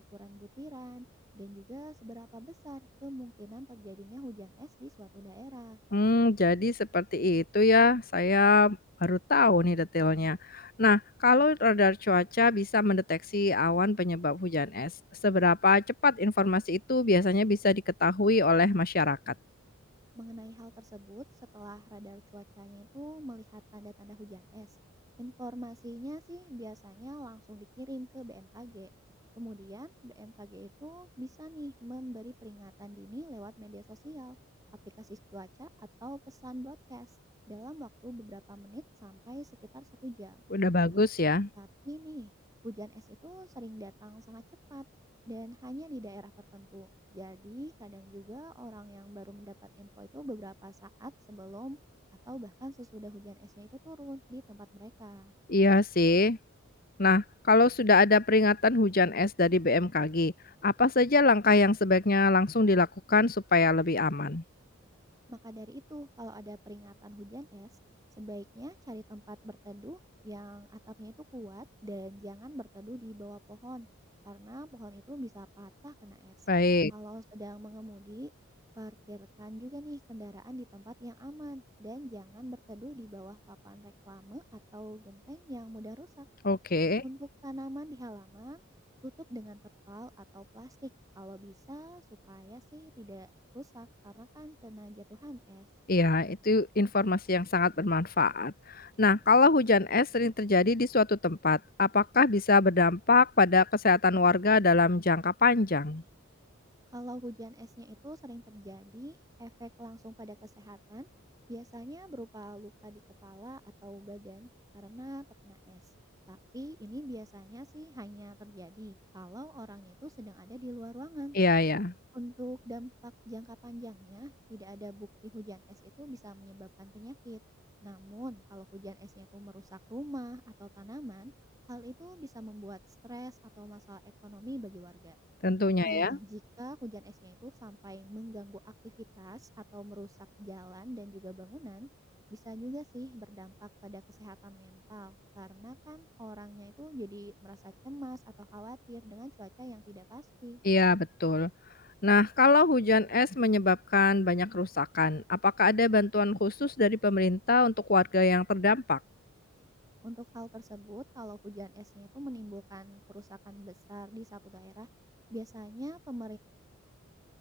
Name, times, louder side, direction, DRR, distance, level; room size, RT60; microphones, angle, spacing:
voice 1, 0.1-1.1 1.3-5.8 20.1-21.3 21.5-24.7 25.2-28.9 29.4-34.4 35.0-37.1 37.5-40.4 40.9-41.0 41.6-42.3 42.6-44.4 44.7-44.9 45.3-51.8 52.3-55.3 65.3-67.8 68.2-73.9 74.2-76.3 76.9-78.3 78.8-86.3 87.0-88.6 89.0-89.6 89.9-90.9 91.2-92.0 92.3-95.7 106.9-111.1 111.5-114.5 114.7-115.8 116.3-121.4 122.1-127.4 127.8-131.3 131.7-135.2 135.8-141.9 142.3-150.6 160.0-164.9 165.3-166.4, equal, 15° right, 4.2 m, -45 dB
voice 2, 5.9-14.9 15.2-19.3 40.5-41.5 55.5-56.4 57.0-60.3 60.6-64.4 76.5-76.9 86.4-87.0 95.9-106.0 121.4-121.9 135.4-136.2 150.6-151.5 152.0-159.0, left 3 dB, 40° left, 1.3 m, -24 dB
open air
head